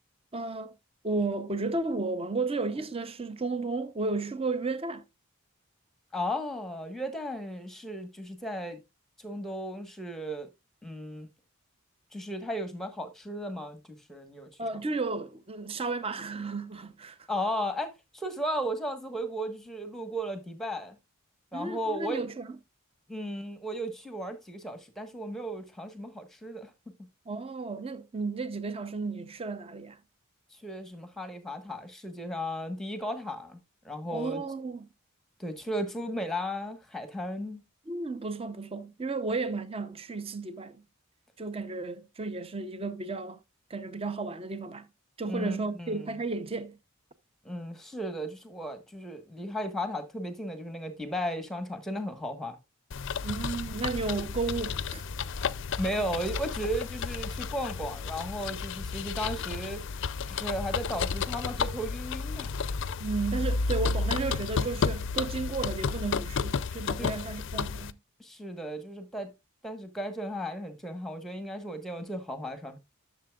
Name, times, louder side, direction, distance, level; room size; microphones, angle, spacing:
voice 1, 0.3-0.7 1.0-5.0 14.6-17.3 21.5-22.6 27.3-30.0 34.1-34.9 37.9-40.8 41.4-43.4 43.7-44.9 45.2-46.8 53.2-55.0 63.0-68.0, right 3 dB, 25° right, 0.6 m, -33 dB
voice 2, 6.1-8.8 9.2-10.5 10.8-11.3 12.1-14.5 17.3-21.0 21.5-22.2 23.1-26.7 30.5-33.6 33.8-34.4 35.4-37.6 45.3-46.1 47.4-52.6 55.8-59.8 60.3-62.6 62.9-63.0 67.0-67.2 68.2-69.3 69.6-72.8, equal, ahead, 1.2 m, -35 dB
sound 1, 52.9-67.9, left 5 dB, 55° left, 0.4 m, -32 dB
11.5 x 6.7 x 2.3 m
head